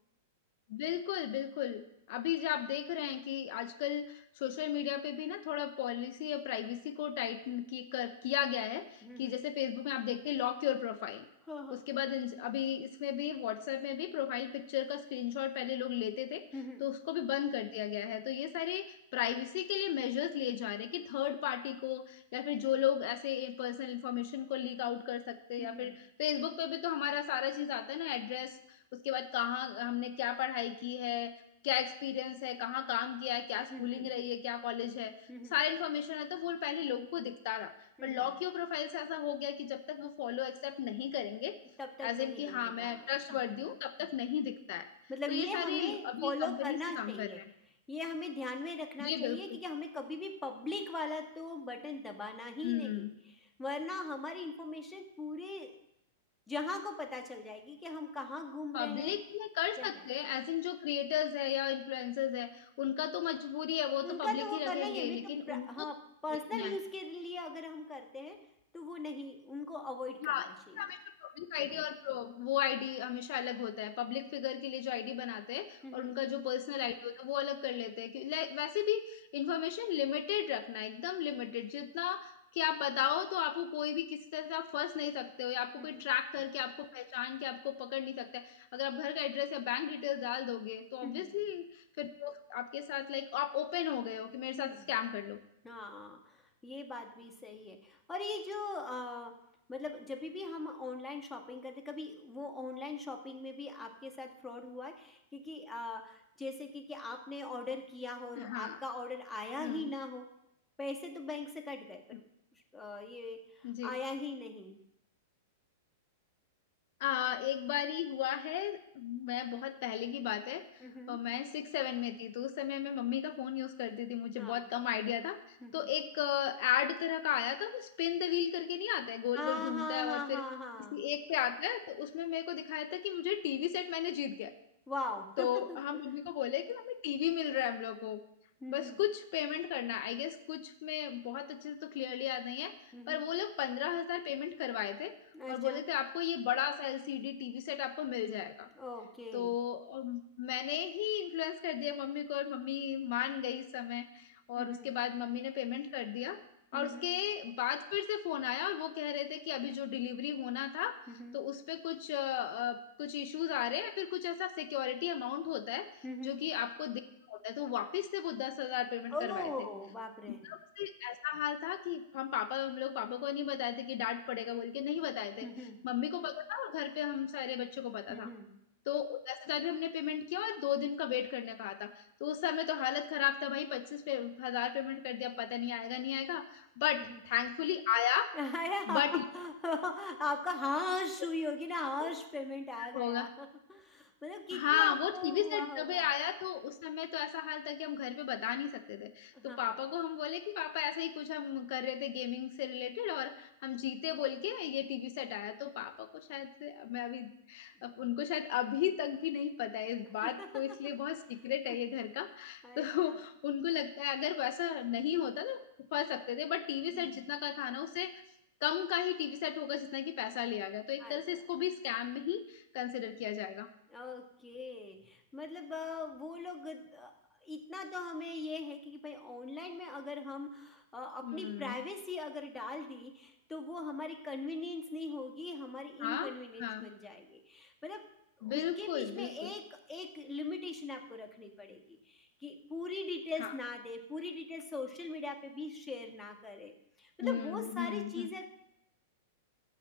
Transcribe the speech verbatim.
बिल्कुल, बिल्कुल। अभी जो आप देख रहे हैं कि आजकल सोशल मीडिया पे भी ना थोड़ा पॉलिसी या प्राइवेसी को टाइटन की कर किया गया है हुँ, कि हुँ। जैसे फ़ेसबुक में आप देखते हैं लॉक योर प्रोफाइल। हाँ, हाँ। उसके बाद इंस अभी इसमें भी व्हाट्सऐप में भी प्रोफाइल पिक्चर का स्क्रीनशॉट पहले लोग लेते थे, हुँ, हुँ। तो उसको भी बंद कर दिया गया है। तो ये सारे प्राइवेसी के लिए मेजर्स लिए जा रहे हैं कि थर्ड पार्टी को या फिर जो लोग ऐसे पर्सनल इन्फॉर्मेशन को लीक आउट कर सकते हैं हुँ, या फिर हुँ। फ़ेसबुक पे भी तो हमारा सारा चीज़ आता है ना एड्रेस, उसके बाद कहाँ हमने क्या पढ़ाई की है, क्या एक्सपीरियंस है, कहाँ काम किया है, क्या हुँ, स्कूलिंग हुँ। रही है, क्या कॉलेज है, हुँ, हुँ। सारा इन्फॉर्मेशन है तो वो पहले लोगों को दिखता था। पर हुँ, हुँ। लॉक योर प्रोफाइल से ऐसा हो गया कि जब तक वो फॉलो एक्सेप्ट नहीं करेंगे, तब तक ऐज़ इन नहीं कि हाँ, दिखेगा। मैं ट्रस्टवर्दी हूँ, तब तक नहीं दिखता है। मतलब तो ये ये सारी हमें अभी फ़ॉलो कंपनीज़ करना काम कर चाहिए। रहे हैं। ये हमें ध्यान में रखना जी, चाहिए बिल्कुल। कि हमें कभी भी पब्लिक वाला तो बटन दबाना ही नहीं, हुँ, वरना हमारी इन्फॉर्मेशन पूरे जहाँ को पता चल जाएगी कि हम कहाँ घूम रहे हैं, पब्लिक में कर क्या है। सकते हैं, ऐज़ इन जो क्रिएटर्स है या इन्फ्लुएंसर्स है, उनका तो मजबूरी है, वो तो उनका तो पब्लिक वो ही करना ही है, रखेंगे, मैं तो लेकिन प्र उनको हाँ, पर्सनल देखना है। यूज़ के लिए अगर हम करते हैं, तो वो नहीं, उनको अवॉइड हाँ, करना इसमें चाहिए। हमेशा पब्लिक आईडी और प्रो वो आईडी हमेशा अलग होता है। पब्लिक फिगर के लिए जो आईडी बनाते हैं हुँ, और हुँ। उनका जो पर्सनल आईडी होता है वो अलग कर लेते हैं कि ले वैसे भी इन्फॉर्मेशन लिमिटेड रखना है, एकदम लिमिटेड जितना कि आप बताओ तो आपको कोई भी किसी तरह से आप फँस नहीं सकते हो या आपको हुँ, कोई हुँ। ट्रैक करके आपको पहचान के आपको पकड़ नहीं सकता है। अगर आप घर का एड्रेस या बैंक डिटेल्स डाल दोगे तो हुँ, हुँ। ऑब्वियसली फिर तो आपके साथ लाइक आप ओपन हो गए हो कि मेरे साथ हुँ। स्कैम कर लो। हाँ, ये बात भी सही है। और ये जो अ, मतलब जभी भी हम ऑनलाइन शॉपिंग करते, कभी वो ऑनलाइन शॉपिंग में भी आपके साथ फ्रॉड हुआ है? क्योंकि अ, जैसे कि कि आपने ऑर्डर किया हो और हाँ। आपका ऑर्डर आया ही हुँ, ना हो, पैसे तो बैंक से कट गए पर अ, ये जी। आया ही नहीं। अ, एक बारी हुआ है, मैं बहुत पहले की बात है हुँ, अ, हुँ। मैं सिक्स सेवन में थी, तो उस समय मैं मम्मी का फ़ोन यूज़ करती थी, मुझे हाँ। बहुत कम आइडिया था। हुँ, तो हुँ। एक ऐड तरह का आया था, वो स्पिन द व्हील करके नहीं आता है, गोल-गोल हाँ, घूमता है हाँ, और हाँ, फिर हाँ, हाँ। किसी एक पे आता है, तो उसमें मेरे को दिखाया था कि मुझे टीवी सेट मैंने जीत गया। वॉव! तो हम मम्मी को बोले कि मम्मी टीवी मिल रहा है हम लोग को, हुँ, बस हुँ। कुछ पेमेंट करना है। आई गेस कुछ में बहुत अच्छे से तो क्लियरली याद नहीं है, हुँ, पर हुँ। वो लोग पंद्रह हज़ार पेमेंट करवाए थे और अच्छा, बोले थे आपको ये बड़ा-सा एलसीडी टीवी सेट आपको मिल जाएगा। ओके। तो अम, मैंने ही इन्फ्लुएंस कर दिया मम्मी को और मम्मी मान गई इस समय हुँ, और उसके हुँ। बाद मम्मी ने पेमेंट कर दिया और हुँ, हुँ। उसके बाद फिर से फ़ोन आया और वो कह रहे थे कि अभी जो डिलीवरी होना था, हुँ, हुँ। तो उसपे कुछ अ अ, कुछ इश्यूज़ आ रहे हैं, फिर कुछ ऐसा सिक्योरिटी अमाउंट होता है, हुँ, जो हुँ। कि आपको देना होता है, तो वापस से वो दस हज़ार पेमेंट करवाए थे। ओह! बाप रे! एकदम से ऐसा हाल था कि हम पापा हम लोग पापा को नहीं बताए थे कि डाँट पड़ेगा बोल के नहीं बताए थे। हुँ, हुँ। मम्मी को पता था और घर पे हम सारे बच्चों को पता हुँ, था। हुँ। तो दस हज़ार भी हमने पेमेंट किया और दो दिन का वेट करने कहा था। तो उस समय तो हालत ख़राब था भाई पच्चीस पे हज़ार पेमेंट कर दिया, पता नहीं आएगा, नहीं आएगा। But hmm, hmm. थैंकफुली आया, अरे बट आपका हाश हुई होगी ना, हाश पेमेंट आ होगा। गया। मतलब कितना हाँ, वो आपको टीवी हुआ सेट जब ये होगा। आया तो उस समय तो ऐसा हाल था कि हम घर पे बता नहीं सकते थे। तो हाँ, हाँ। पापा को हम बोले कि पापा ऐसा ही कुछ हम कर रहे थे गेमिंग से रिलेटेड और हम जीते बोल के ये टीवी सेट आया। तो पापा को शायद से मैं अभी अब उनको शायद अभी तक भी नहीं पता है इस बात को इसलिए बहुत सीक्रेट है ये घर का। तो अच्छा। उनको लगता है अगर वैसा नहीं होता तो फँस सकते थे बट टीवी हुँ, सेट हुँ। जितना का था ना उससे कम का ही टीवी सेट होगा जितना कि पैसा लिया गया। तो एक तरह से अच्छा। इसको भी स्कैम में ही कंसिडर किया जाएगा। ओके। मतलब अ, वो लोग अ, इतना तो हमें ये है कि भाई ऑनलाइन में अगर हम अ, अपनी हुँ। प्राइवेसी अगर डाल दी, तो वो हमारी कन्वीनियंस नहीं होगी, हमारी हाँ, इनकन्वीनियंस हाँ। बन जाएगी। मतलब उसके बिल्कुल, बीच में बिल्कुल। एक एक लिमिटेशन आपको रखनी पड़ेगी कि पूरी डिटेल्स हाँ। ना दे, पूरी डिटेल्स सोशल मीडिया पे भी शेयर ना करे। मतलब वो हुँ, सारी हुँ, हुँ। चीज़ें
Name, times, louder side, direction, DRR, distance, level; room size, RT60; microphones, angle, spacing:
voice 1, 0.7-11.3 11.7-16.4 16.8-31.3 31.6-37.7 38.0-41.5 42.0-44.9 45.3-47.4 49.0-49.6 52.6-53.1 58.7-65.7 66.3-66.8 70.2-70.5 70.8-95.4 108.4-108.8 109.6-109.9 113.6-113.9 117.0-130.4 130.9-134.5 135.4-138.2 138.7-145.1 145.5-148.7 149.3-156.4 156.7-167.0 167.3-169.5 170.4-178.3 178.9-188.3 188.9-189.2 192.0-192.1 192.8-193.3 194.5-215.6 215.9-218.2 218.6-223.7 231.2-231.8 236.0-236.3 236.6-236.9 238.4-239.5 243.4-243.5 247.2-248.3, left 11 dB, 50° left, 9 dB, 0.9 m, -35 dB
voice 2, 9.0-9.4 11.5-11.8 16.5-16.8 25.6-25.9 33.7-34.1 35.3-35.6 38.0-38.3 41.8-43.0 43.3-43.6 45.1-47.4 47.9-53.1 53.6-55.7 56.5-59.1 59.8-60.0 62.8-63.0 64.0-66.0 66.2-68.4 68.7-70.3 70.7-70.8 75.8-76.1 85.8-86.0 91.0-91.3 94.5-94.8 95.6-99.3 99.7-110.2 110.8-112.2 112.7-114.8 120.8-121.2 124.4-124.6 125.6-125.9 129.3-131.0 134.9-135.8 138.6-139.0 142.9-143.2 145.3-145.8 148.7-149.5 154.5-154.9 156.7-157.1 161.1-161.4 166.0-166.3 169.1-170.5 175.4-175.8 178.1-178.5 187.1-187.2 188.3-189.0 189.3-196.1 199.3-199.7 210.2-210.5 212.6-213.1 216.9-217.2 221.0-221.2 223.9-227.1 227.4-238.0 238.4-246.7 247.0-248.4, left 3 dB, 10° left, 3 dB, 1.6 m, -40 dB
15.5 x 5.8 x 7.5 m, 0.77 s
supercardioid pair, 160°, 0 cm